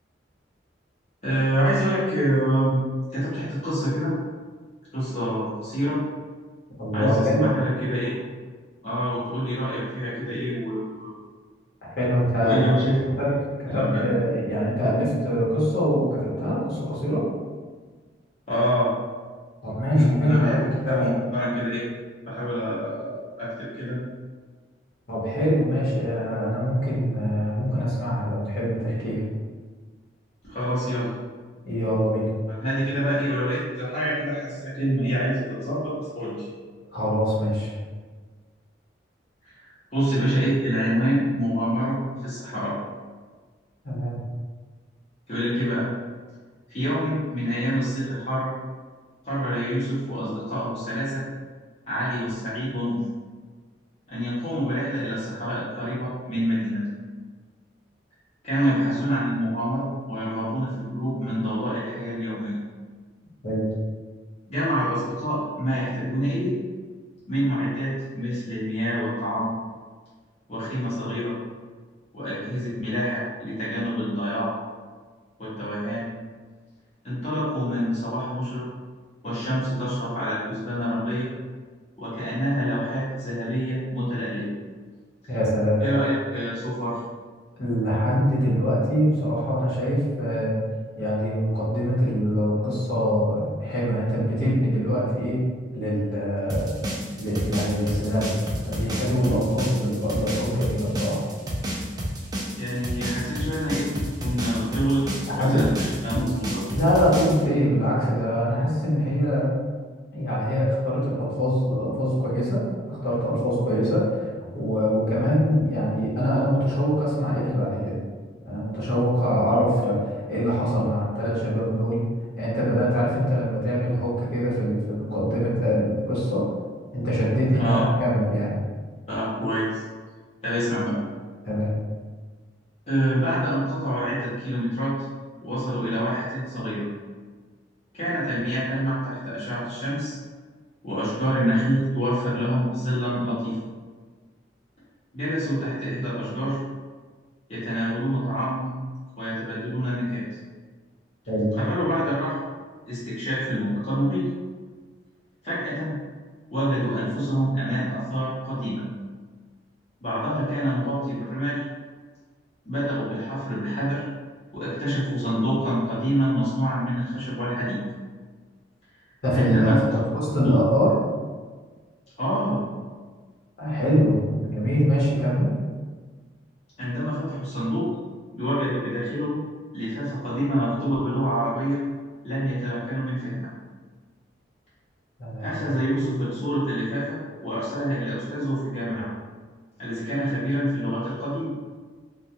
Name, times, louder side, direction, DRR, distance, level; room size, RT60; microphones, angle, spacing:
voice 1, 1.2-2.8 3.1-4.1 4.9-6.0 6.9-8.2 8.8-11.1 12.4-13.1 13.7-14.1 18.5-18.9 19.9-21.8 22.3-24.0 30.5-31.1 32.5-36.5 39.4-39.6 39.9-42.7 45.3-45.9 46.7-48.5 49.2-51.2 51.9-53.0 54.1-56.9 58.4-62.6 64.5-66.5 67.3-69.5 70.5-71.3 72.1-74.5 75.4-76.0 77.0-78.6 79.2-81.3 82.0-84.5 85.8-87.0 102.6-105.1 105.3-106.6 127.5-127.8 129.1-129.8 130.4-130.9 132.9-134.9 135.4-136.8 137.9-140.2 140.8-143.5 145.1-146.6 147.5-148.7 149.2-150.2 151.5-152.4 152.9-154.3 155.4-156.0 156.5-158.8 160.0-161.6 162.7-164.1 164.5-167.8 169.3-170.0 170.4-170.6 172.2-172.6 176.8-177.9 178.3-179.4 179.7-181.8 182.2-183.5 185.4-189.1 189.8-191.5, equal, 35° left, -11 dB, 0.7 m, -26 dB
voice 2, 6.8-7.5 12.0-12.6 13.2-13.3 13.7-17.2 19.6-21.0 25.1-29.2 31.7-32.3 36.9-37.7 43.8-44.2 63.4-63.6 85.3-85.8 87.6-90.6 91.0-95.4 95.7-96.8 97.2-98.3 98.7-101.2 105.4-105.6 106.1-106.3 106.7-109.5 110.1-114.3 114.5-118.0 118.4-120.0 120.3-122.0 122.4-126.4 126.9-128.5 131.4-131.7 151.3-151.5 169.2-170.9 173.6-175.5 185.2-185.5, equal, 60° left, -8 dB, 0.9 m, -23 dB
sound 1, 96.5-107.4, equal, 20° right, 0.4 m, -30 dB
2.3 x 2.2 x 2.8 m, 1.5 s
head